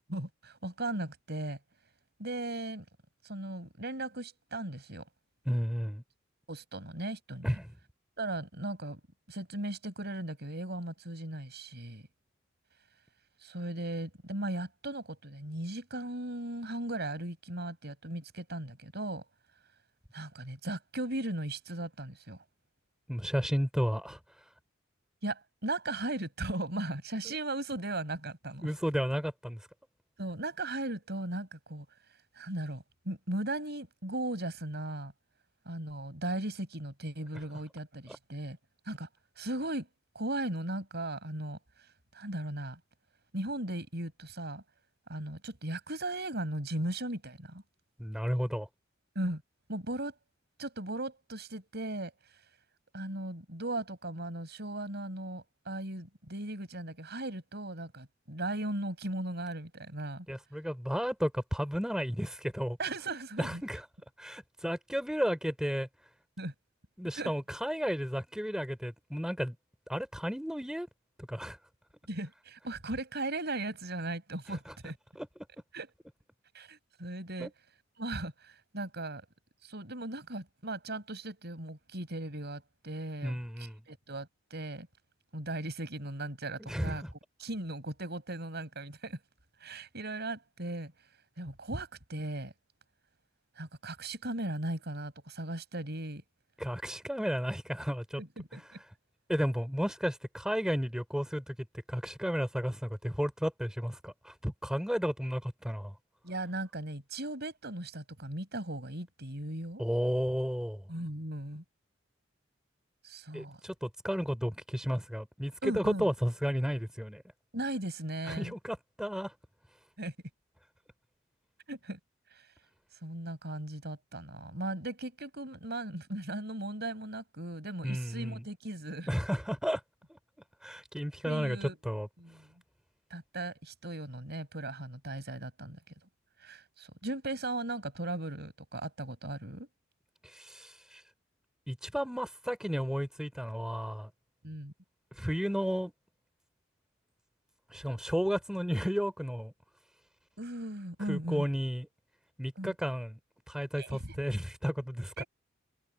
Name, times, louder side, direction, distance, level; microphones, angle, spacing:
voice 1, 0.1-1.6 2.2-2.9 3.2-5.0 6.5-7.6 8.2-9.0 9.3-12.1 13.4-19.2 20.1-22.4 25.2-28.7 30.2-31.9 32.4-35.1 35.7-38.6 38.9-39.1 39.4-39.9 40.1-41.6 42.1-42.8 43.3-44.6 45.1-47.6 49.1-49.4 49.7-50.1 50.6-52.1 52.9-60.3 62.8-63.6 66.4-66.5 67.1-67.3 72.1-75.0 75.7-75.9 76.5-77.5 78.0-79.2 79.6-83.4 83.9-84.9 85.3-87.1 87.4-89.2 89.6-90.9 91.4-92.5 93.6-96.2 98.2-98.6 106.2-109.8 110.9-111.6 113.0-113.6 115.6-116.1 117.5-118.5 120.0-120.1 121.7-122.0 122.3-122.4 123.0-129.1 131.3-131.8 132.2-132.5 133.1-135.8 136.4-139.7 144.4-144.7 150.4-151.5 152.6-152.7 153.8-154.2 155.2-155.3, right 1 dB, 55° right, 7.5 m, -37 dB
voice 2, 5.5-6.0 7.4-7.7 23.1-24.2 27.2-27.4 28.6-29.7 38.1-38.2 48.0-48.7 60.3-62.8 63.4-63.8 64.2-65.9 67.0-69.6 69.9-70.9 71.3-71.6 74.5-74.7 75.2-75.3 77.4-77.5 83.2-83.8 86.6-87.1 96.6-98.2 99.3-101.6 101.9-105.9 109.8-110.8 113.3-117.2 118.3-119.3 127.8-128.5 129.1-129.8 130.1-130.2 130.6-132.1 140.2-141.0 141.7-144.1 145.1-145.9 147.7-149.5 151.1-151.9 152.4-153.2 153.5-155.2, equal, 5° right, 3.6 m, -33 dB
head